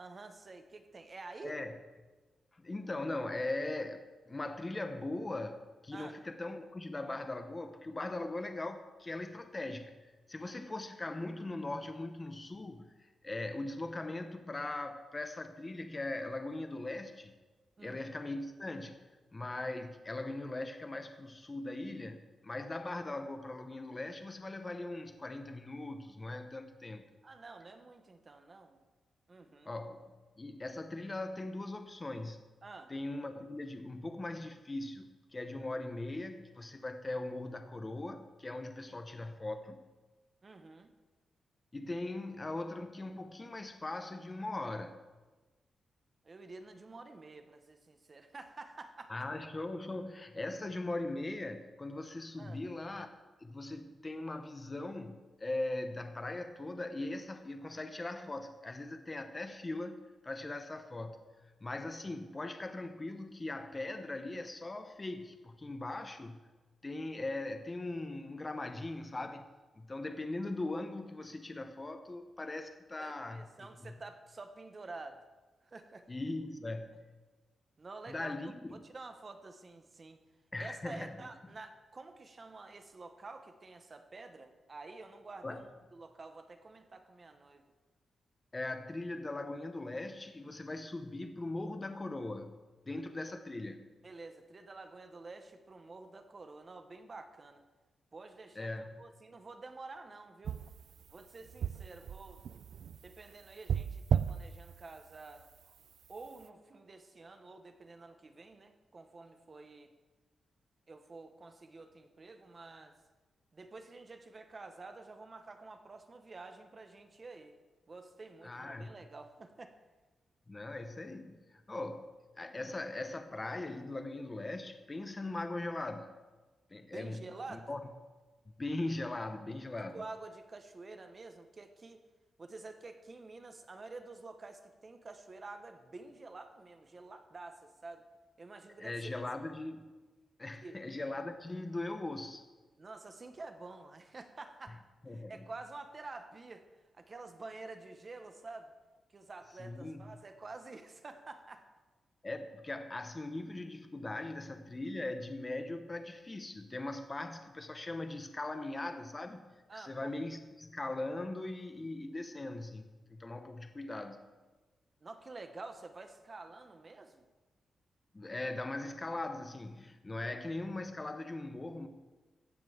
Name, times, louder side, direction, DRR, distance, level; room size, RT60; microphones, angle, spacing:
voice 1, 0.0-1.6 5.9-6.1 17.8-18.0 27.2-28.8 29.3-29.7 32.6-32.9 38.9-39.0 40.4-40.9 46.2-49.3 52.4-52.6 73.0-75.2 75.6-76.1 77.8-78.5 78.8-80.2 80.6-85.7 85.9-87.7 94.0-97.6 98.1-100.6 101.1-102.4 103.0-105.8 106.1-109.9 110.9-113.0 113.5-117.6 117.9-119.8 122.5-122.7 126.8-127.7 129.9-132.0 132.4-138.1 138.4-139.2 140.6-140.8 142.8-146.7 146.9-148.7 149.1-151.7 159.7-160.1 165.0-167.3, right 3 dB, 30° right, 8 dB, 1.0 m, -49 dB
voice 2, 2.5-12.9 13.2-17.4 17.8-27.1 29.7-30.1 30.4-32.4 32.9-39.8 41.7-45.0 49.1-53.1 53.4-61.2 61.6-66.5 66.8-69.5 69.8-73.9 76.1-77.1 78.1-78.8 80.5-81.2 85.4-85.6 88.5-92.5 92.9-93.8 98.6-99.0 118.4-119.0 120.5-122.1 122.4-126.2 126.7-127.2 127.5-127.8 128.6-130.0 138.8-139.9 140.4-142.4 145.1-145.3 149.6-150.0 152.2-159.4 159.7-164.2 168.1-171.9, left 2 dB, 20° left, 8 dB, 0.7 m, -40 dB
sound 1, 100.4-105.6 105.9-106.4, right 8 dB, 75° right, 0.3 m, -36 dB
15.0 x 5.3 x 7.8 m, 1.2 s
wide cardioid pair, 160°, 0 cm